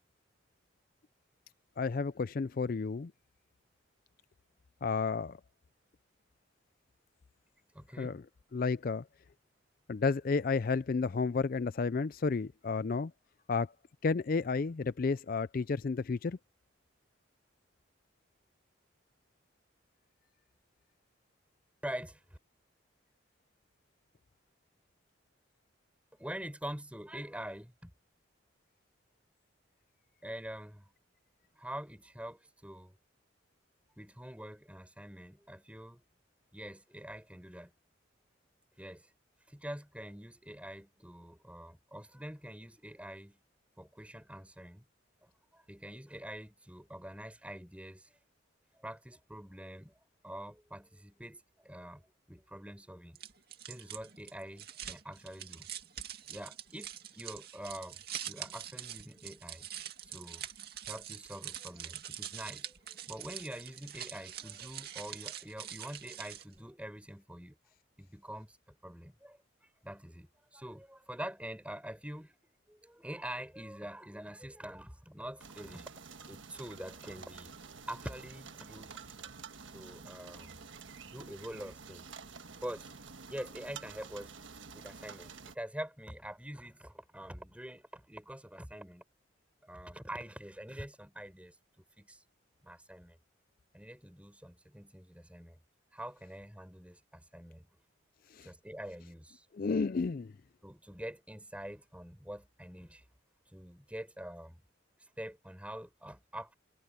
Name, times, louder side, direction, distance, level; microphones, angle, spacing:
voice 1, 1.8-3.1 4.8-5.4 8.0-8.2 8.5-9.1 9.9-13.1 13.5-13.7 14.0-16.4 98.3-98.5 99.6-100.3, left 4 dB, 45° left, 0.4 m, -31 dB
voice 2, 7.7-8.2 21.8-22.4 26.2-27.9 30.2-30.9 31.6-33.0 34.0-36.0 36.5-37.7 38.8-39.1 39.5-43.4 43.8-44.8 45.2-48.1 48.8-49.9 50.2-52.0 52.3-53.2 53.7-55.7 56.3-58.0 58.3-59.7 60.1-60.4 60.8-67.6 68.0-72.4 72.7-75.9 76.3-77.6 77.9-79.1 79.7-80.6 81.0-82.1 82.6-83.0 83.3-84.3 84.7-89.0 89.6-91.6 92.0-92.2 92.6-93.2 93.7-95.6 95.9-97.7 98.4-99.5 100.6-103.0 103.5-104.6 105.2-106.5, right 1 dB, 5° right, 5.7 m, -45 dB
sound 1, 53.2-66.6, right 10 dB, 50° right, 2.4 m, -44 dB
sound 2, 75.4-85.5, right 5 dB, 75° right, 1.4 m, -49 dB
head